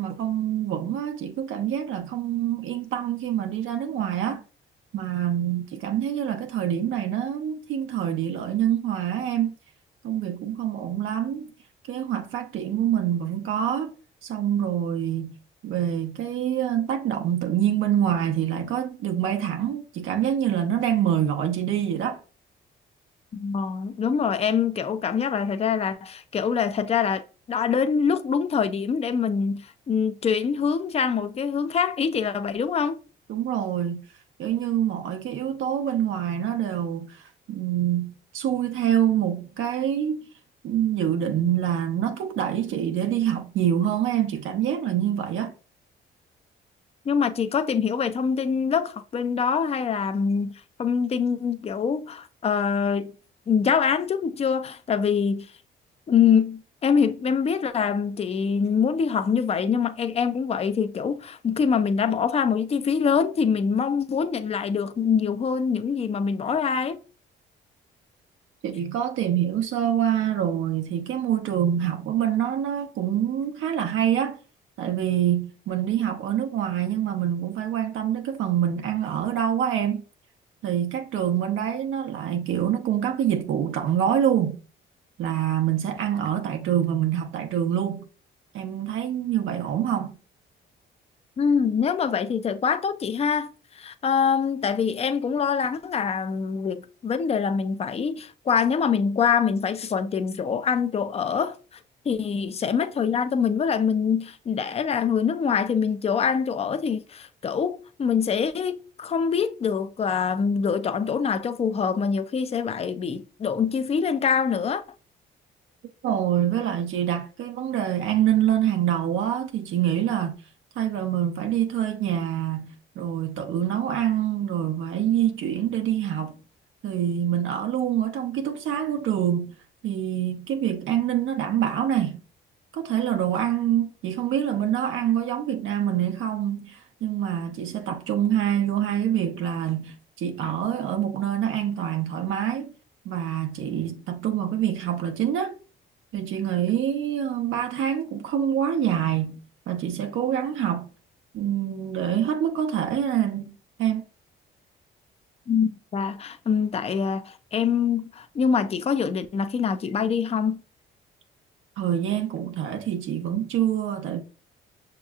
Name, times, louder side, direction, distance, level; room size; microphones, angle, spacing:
voice 1, 0.0-4.4 4.9-9.5 10.0-11.5 11.9-13.9 14.2-15.4 15.6-22.2 33.3-34.1 34.4-40.2 40.6-45.5 68.6-74.4 74.8-80.0 80.6-84.6 85.2-88.1 88.5-90.2 116.0-120.4 120.8-126.4 126.8-129.5 129.8-132.2 132.7-142.7 143.0-145.6 146.1-149.4 149.7-150.9 151.3-153.5 153.8-154.0 161.8-164.2, right 10 dB, 80° right, 0.7 m, -26 dB
voice 2, 23.3-33.0 47.1-53.1 53.5-55.5 56.1-67.0 91.4-93.5 93.7-101.8 102.1-114.8 155.5-160.6, left 6 dB, 30° left, 0.4 m, -24 dB
6.1 x 2.9 x 2.4 m
cardioid pair, 90°, 20 cm